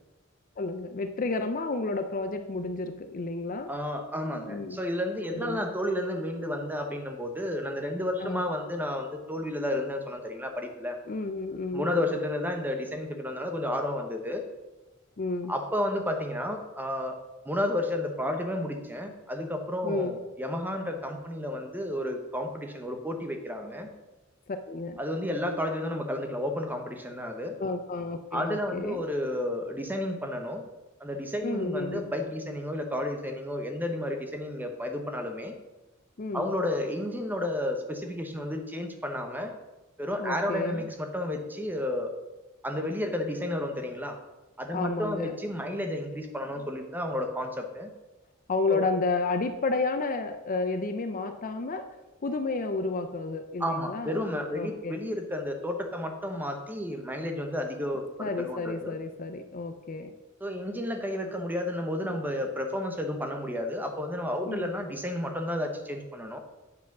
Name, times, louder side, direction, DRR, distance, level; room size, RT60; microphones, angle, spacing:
voice 1, 0.6-3.7 4.4-4.8 5.3-5.6 8.2-8.4 11.1-12.0 15.2-15.5 19.8-20.2 24.5-25.0 27.6-29.0 31.4-32.1 36.2-36.5 40.2-40.9 44.7-45.4 48.5-52.0 52.2-54.2 54.5-55.0 58.2-60.2 64.4-64.7, left 3 dB, 40° left, 8 dB, 0.5 m, -31 dB
voice 2, 3.7-11.0 11.7-14.4 15.5-17.1 17.4-23.9 25.0-27.5 28.3-30.6 31.0-35.5 36.3-39.5 40.0-42.1 42.6-44.2 44.6-47.9 48.7-48.8 53.6-58.9 60.4-66.4, left 1 dB, 10° right, 4 dB, 0.9 m, -32 dB
8.3 x 4.8 x 6.0 m, 1.1 s
head